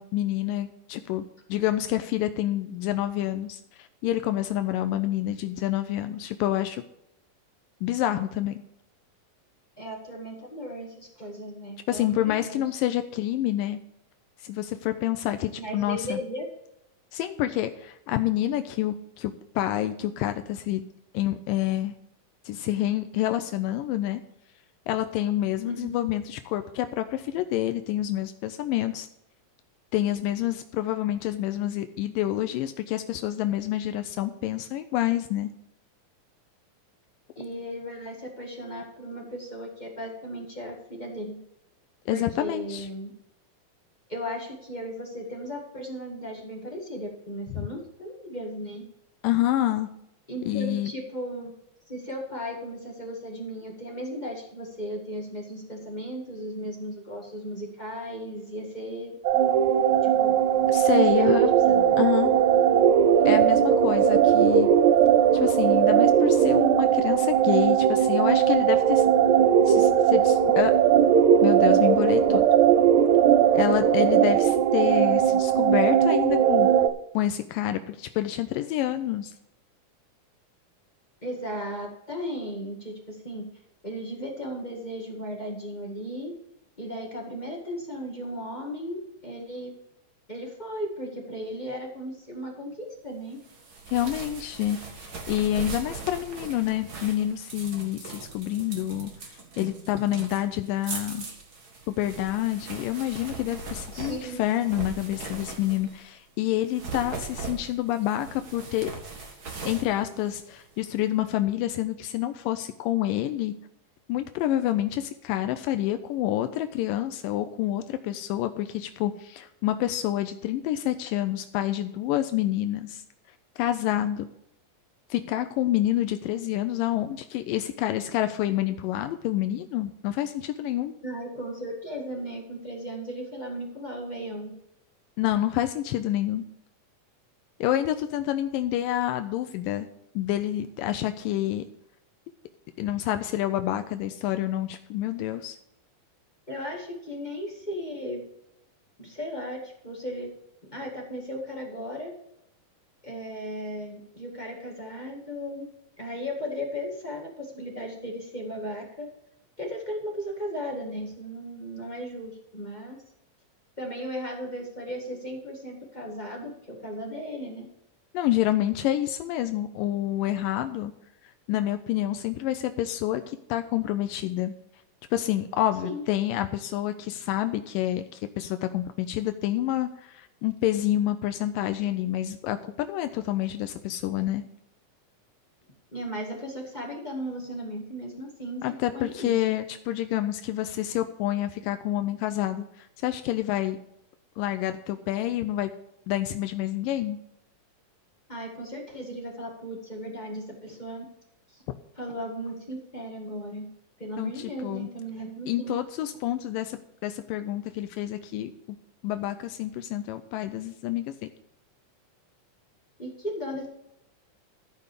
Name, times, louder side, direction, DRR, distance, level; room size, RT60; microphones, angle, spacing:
voice 1, 0.0-6.8 7.8-8.6 11.9-13.8 14.4-16.2 17.1-20.8 21.1-21.9 22.5-24.2 24.9-29.1 29.9-35.5 42.1-42.9 47.5-47.7 49.2-49.9 50.5-50.9 60.7-61.5 62.0-62.3 63.3-64.7 65.3-69.1 69.7-70.7 71.4-72.4 73.5-76.7 77.1-79.3 93.9-99.1 99.6-101.2 101.9-108.9 109.7-113.5 114.1-123.0 123.6-124.3 125.1-130.9 135.2-136.5 137.6-139.9 140.2-141.6 142.8-145.6 168.1-170.9 171.5-174.5 175.1-184.4 188.6-193.8 194.4-195.7 196.1-197.2 204.2-204.9 205.5-208.5 209.0-211.3, left 13 dB, 85° left, 9 dB, 2.3 m, -28 dB
voice 2, 9.8-12.7 15.6-16.4 25.6-26.0 37.4-41.4 42.1-43.1 44.1-48.8 50.3-51.5 51.9-59.1 60.0-60.3 61.1-61.9 72.3-72.4 81.2-83.5 83.8-86.3 86.8-89.7 90.3-93.4 103.9-104.4 131.0-134.5 146.5-148.3 149.0-150.3 150.7-152.1 153.0-155.6 156.0-159.1 159.6-163.0 163.8-167.6 175.8-176.0 185.9-189.4 198.3-201.0 201.9-203.7 204.0-205.8 213.0-213.7, equal, 20° left, -1 dB, 1.1 m, -36 dB
sound 1, 59.2-76.9, right 9 dB, 80° right, 1.8 m, -19 dB
sound 2, 93.4-106.1 106.6-110.9, right 4 dB, 45° right, 1.4 m, -40 dB
13.5 x 5.3 x 6.7 m, 0.80 s
omnidirectional pair, 3.9 m